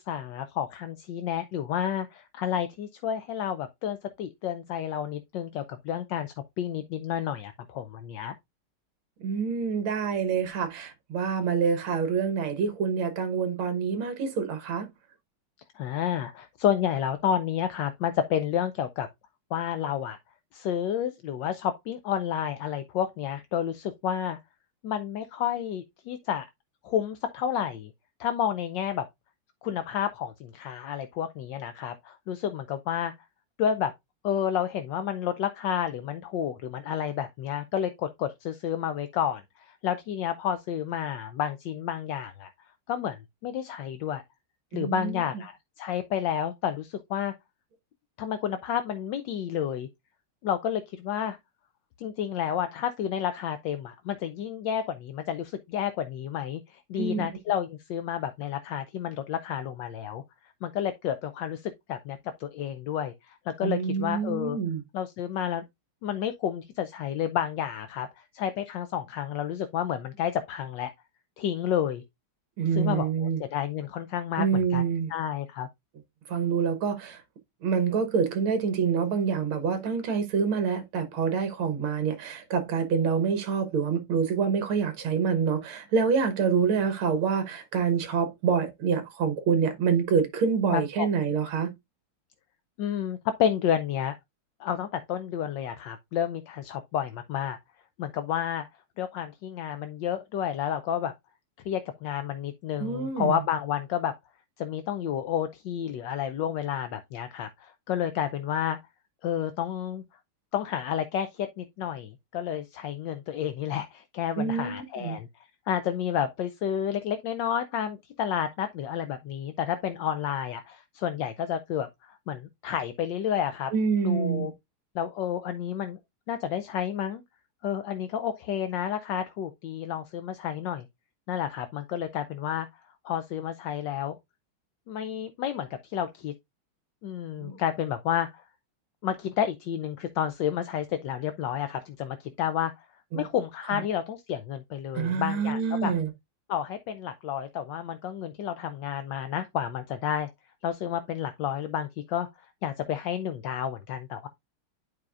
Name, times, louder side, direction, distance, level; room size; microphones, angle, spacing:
voice 1, 0.1-8.3 15.7-19.1 19.5-20.2 20.5-24.4 24.8-26.5 26.8-27.9 28.2-29.1 29.6-33.1 33.6-33.9 34.2-42.5 42.9-44.2 44.7-47.3 48.2-49.9 50.4-51.4 52.0-60.2 60.6-64.6 64.9-65.6 66.0-70.9 71.4-72.0 72.7-74.8 75.1-75.7 86.7-86.9 90.7-91.1 92.8-94.2 94.6-97.6 98.0-98.7 99.0-101.1 101.6-104.1 104.6-108.8 109.2-110.0 110.5-115.3 115.7-123.7 124.0-124.5 124.9-126.0 126.3-127.2 127.6-130.9 131.3-132.7 133.0-134.2 134.9-136.3 137.0-138.4 139.0-142.9 143.1-145.9 146.5-150.3 150.6-154.3, left 9 dB, 75° left, 1.1 m, -30 dB
voice 2, 9.2-14.9 44.7-45.2 57.0-57.3 63.6-64.8 72.6-73.4 74.4-75.1 76.3-77.2 77.6-91.7 102.8-103.4 114.4-115.2 123.7-124.5 137.4-137.6 143.1-143.2 143.7-143.8 145.0-146.1, right 6 dB, 70° right, 1.9 m, -26 dB
10.5 x 4.8 x 2.4 m
omnidirectional pair, 2.4 m